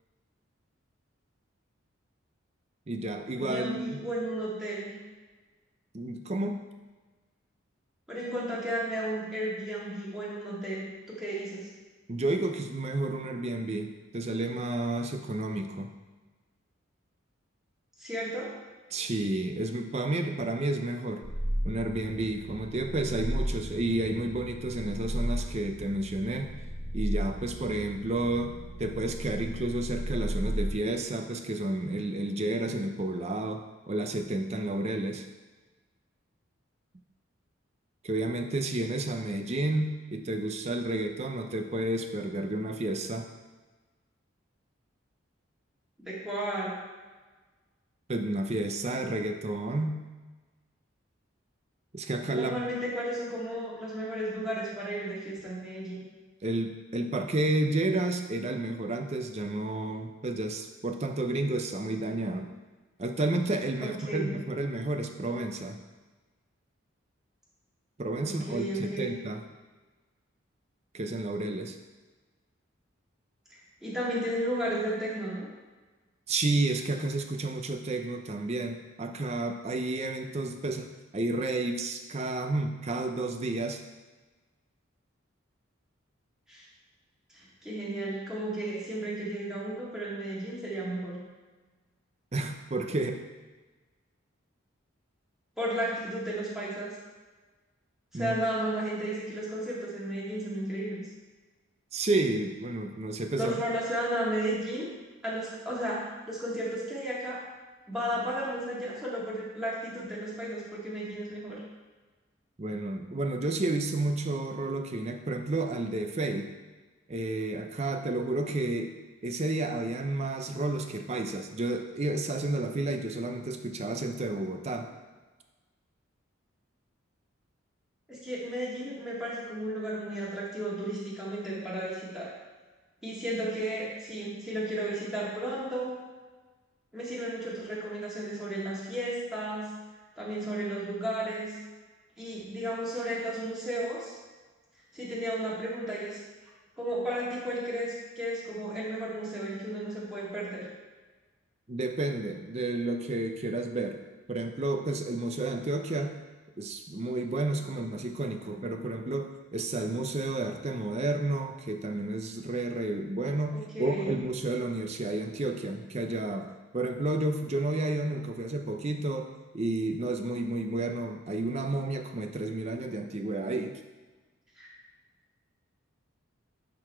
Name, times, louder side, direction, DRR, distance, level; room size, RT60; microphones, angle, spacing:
voice 1, 2.9-4.0 5.9-6.6 12.1-15.9 18.9-21.2 21.6-26.5 26.9-28.5 28.8-35.3 38.0-43.3 48.1-50.0 51.9-52.6 56.4-62.5 63.0-65.8 68.0-69.4 70.9-71.8 76.3-83.8 92.3-93.2 98.1-98.4 101.9-103.5 112.6-116.5 117.1-118.9 119.2-124.9 151.7-154.0 154.3-156.2 156.6-166.5 166.7-173.8, right 2 dB, 30° right, 6 dB, 0.5 m, -31 dB
voice 2, 3.4-5.0 8.1-11.7 18.0-18.5 46.0-46.8 52.3-56.0 63.8-64.4 68.2-69.1 73.8-75.5 86.5-86.6 87.3-91.2 95.6-97.0 98.1-101.1 103.3-104.9 105.2-107.4 107.9-111.6 128.1-132.3 133.0-136.0 136.9-139.7 140.2-141.6 142.2-144.2 144.9-146.2 146.8-150.7 157.6-157.7 158.4-158.7 163.5-164.2 174.6-174.7, right 1 dB, ahead, -8 dB, 1.9 m, -33 dB
sound 1, 21.2-30.7, equal, 55° right, 1.5 m, -34 dB
11.0 x 4.0 x 4.4 m, 1.3 s
head